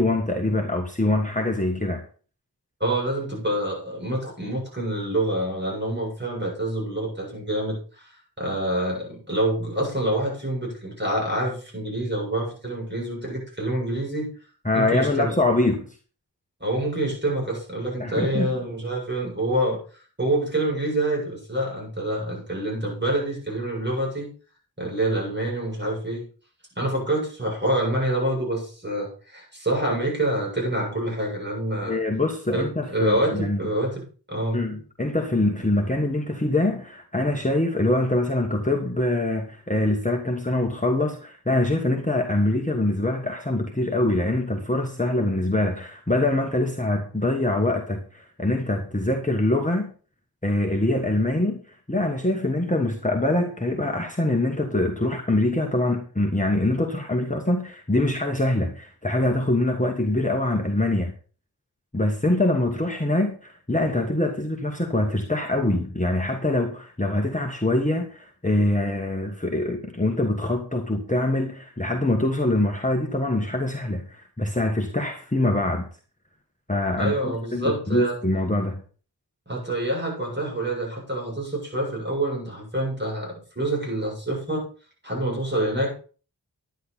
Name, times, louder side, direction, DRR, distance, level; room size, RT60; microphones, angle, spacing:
voice 1, 0.0-2.0 14.6-15.9 18.0-18.5 31.8-33.6 34.5-49.9 50.4-61.1 61.9-75.9 76.7-78.8, left 1 dB, 20° left, 2 dB, 1.5 m, -24 dB
voice 2, 2.8-14.4 14.7-15.3 16.6-19.8 20.2-24.3 24.8-26.2 26.8-32.0 32.5-34.7 77.0-78.2 79.5-84.7 85.0-85.9, right 1 dB, 25° right, -2 dB, 7.6 m, -27 dB
10.5 x 10.5 x 4.2 m, 0.38 s
wide cardioid pair, 65°, 39 cm